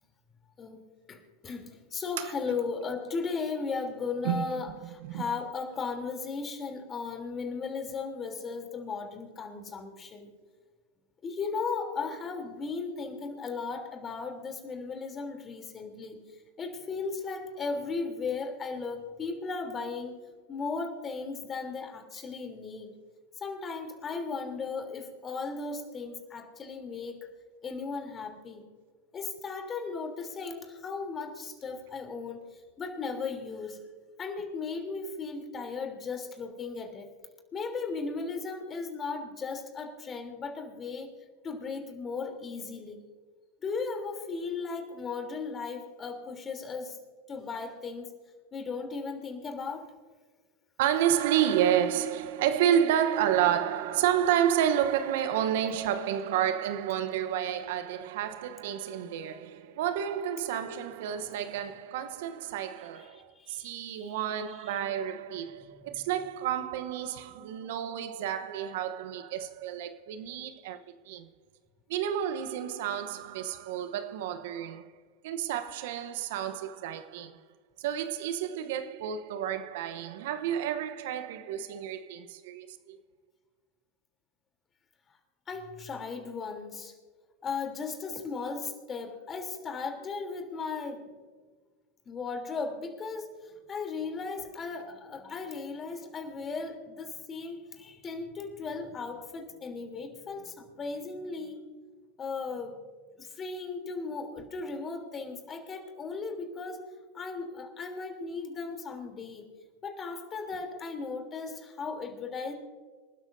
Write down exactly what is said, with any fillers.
Uh, So, hello. Uh, today we are gonna have a conversation on minimalism versus the modern consumption. You know, I have been thinking a lot about this minimalism recently. It feels like everywhere I look, people are buying more things than they actually need. Sometimes I wonder if all those things actually make anyone happy. I started noticing how much stuff I own but never use, and it made me feel tired just looking at it. Maybe minimalism is not just a trend but a way to breathe more easily. Do you ever feel like modern life uh, pushes us to buy things we don't even think about? Honestly, yes. I feel that a lot. Sometimes I look at my online shopping cart and wonder why I added half the things in there. Modern consumption feels like a constant cycle. See, want, buy, repeat. It's like companies know exactly how to make us feel like we need everything. Minimalism sounds peaceful but modern. Consumption sounds exciting. So it's easy to get pulled toward buying. Have you ever tried reducing your things seriously? I tried once. Uh, just a small step. I started with my wardrobe because I realized I, uh, I realized I wear the same ten to twelve outfits anyway. It felt surprisingly uh, freeing to mo- to remove things I kept only because I uh, I might need them someday. But after that, I noticed how advertised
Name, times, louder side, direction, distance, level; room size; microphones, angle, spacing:
voice 1, 1.1-10.3 11.2-20.2 20.5-22.9 23.4-27.3 27.6-28.7 29.1-33.8 34.2-37.1 37.5-41.1 41.4-43.0 43.6-47.0 47.3-48.1 48.5-49.9 63.1-64.2 65.6-65.9 85.5-86.9 87.4-91.1 92.0-101.6 102.2-102.8 103.2-106.8 107.1-109.4 109.8-112.5, left 4 dB, 30° left, 3.2 m, -36 dB
voice 2, 4.8-5.2 50.8-70.8 71.0-71.3 71.9-74.9 75.2-77.4 77.8-83.0, right 10 dB, 70° right, 0.9 m, -30 dB
27.0 x 12.5 x 2.7 m
hypercardioid pair, 95°, 0 cm